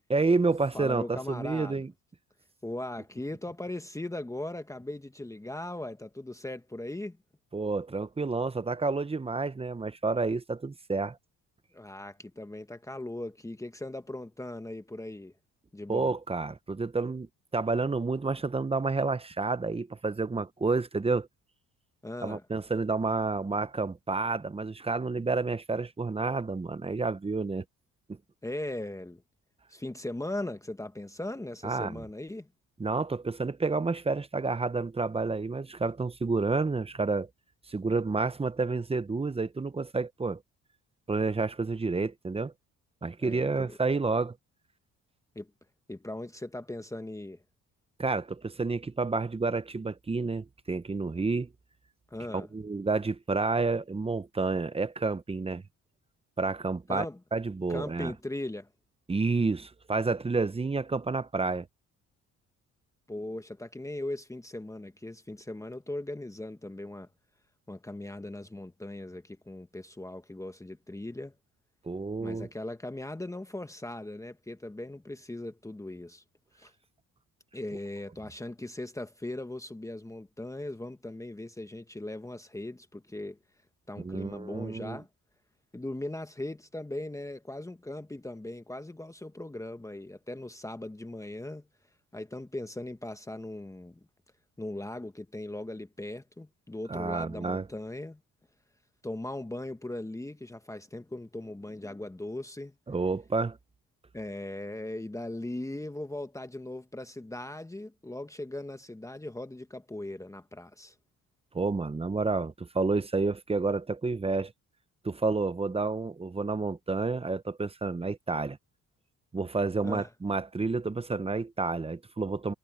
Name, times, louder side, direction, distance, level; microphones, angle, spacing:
voice 1, 0.1-1.9 7.5-11.2 15.9-17.3 17.5-21.3 22.2-27.6 31.6-32.0 32.8-37.3 37.7-40.4 41.1-42.5 43.0-44.4 48.0-51.5 52.3-55.6 56.4-57.0 57.3-58.1 59.1-61.7 71.8-72.5 84.0-85.0 96.9-97.7 102.9-103.6 111.5-114.5 115.0-118.6 119.3-122.5, right 3 dB, 20° right, 0.9 m, -29 dB
voice 2, 0.7-1.8 2.6-7.2 11.7-15.3 15.7-16.2 22.0-22.4 28.4-29.2 29.7-32.5 43.2-43.8 45.3-45.5 45.9-47.4 52.1-52.5 56.9-57.2 57.7-58.7 63.1-67.1 67.7-71.3 72.2-76.2 76.6-76.7 77.5-83.4 83.9-85.1 85.7-91.7 92.1-94.0 94.6-98.2 99.0-102.7 104.1-110.9 119.8-120.1, left 1 dB, 10° left, 1.3 m, -39 dB
cardioid pair, 90°, 30 cm